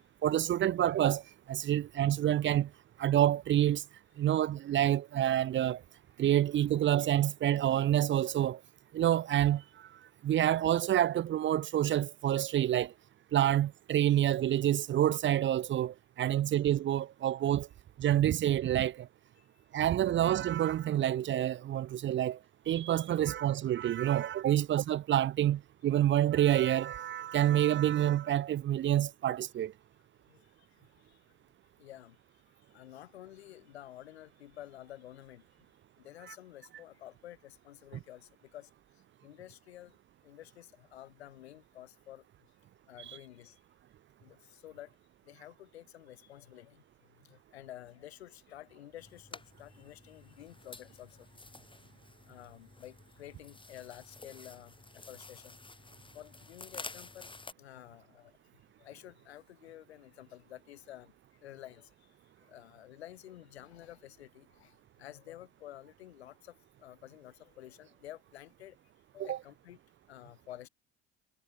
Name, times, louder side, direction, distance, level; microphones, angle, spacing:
voice 1, 0.2-2.7 3.0-3.8 4.2-5.8 6.2-8.6 8.9-9.9 10.2-12.9 13.3-17.7 18.0-19.1 19.7-22.4 22.7-29.7 69.2-69.4, right 12 dB, 40° right, 0.6 m, -28 dB
voice 2, 30.3-31.3 31.8-32.2 32.7-35.7 36.0-40.0 40.2-42.3 42.9-43.6 44.2-45.0 45.2-46.8 47.2-51.4 52.3-55.6 56.1-58.4 58.8-61.1 61.4-68.8 69.1-69.8 70.1-70.7, left 13 dB, 90° left, 2.6 m, -51 dB
sound 1, 49.0-57.5, left 3 dB, 15° left, 6.0 m, -50 dB
hypercardioid pair, 75°, 31 cm